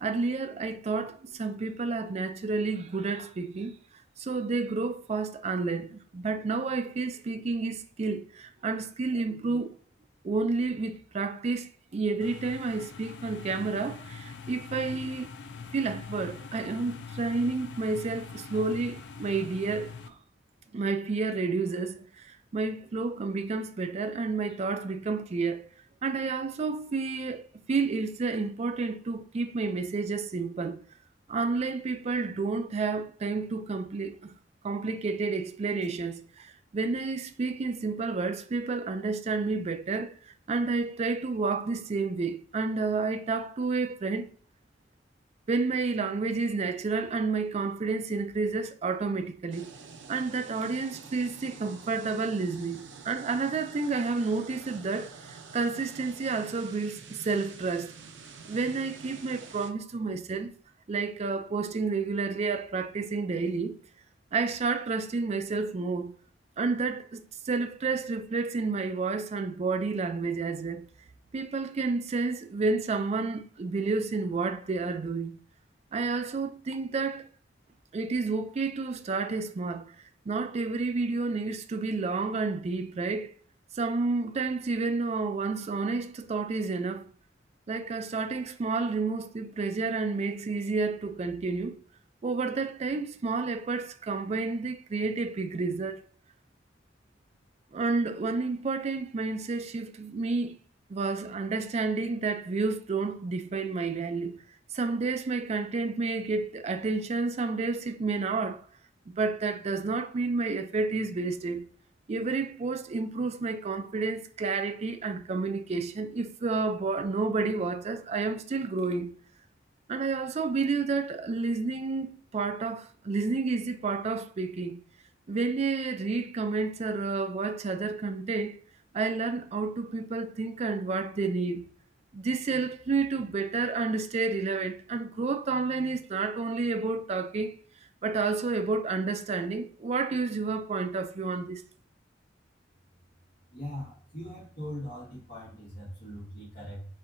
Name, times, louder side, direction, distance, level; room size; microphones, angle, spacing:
voice 1, 0.0-3.7 4.2-9.7 10.2-15.3 15.7-20.2 20.7-25.7 26.0-30.8 31.3-34.3 34.6-44.3 45.5-49.7 50.1-57.9 58.5-60.5 60.9-63.8 64.3-66.1 66.6-70.9 71.3-75.4 75.9-77.3 77.9-79.9 80.3-83.3 83.7-87.1 87.7-91.8 92.2-96.0 97.7-100.6 100.9-104.4 104.7-108.6 109.1-111.7 112.1-119.2 119.9-124.8 125.3-128.6 128.9-131.7 132.1-137.6 138.0-141.6, right 4 dB, 35° right, 0.3 m, -30 dB
sound 1, 12.2-20.1, left 5 dB, 70° left, 0.4 m, -43 dB
sound 2, 49.5-59.7, right 5 dB, 85° right, 0.6 m, -48 dB
voice 2, 143.5-146.9, left 1 dB, 55° left, 1.8 m, -40 dB
4.3 x 3.5 x 2.6 m
head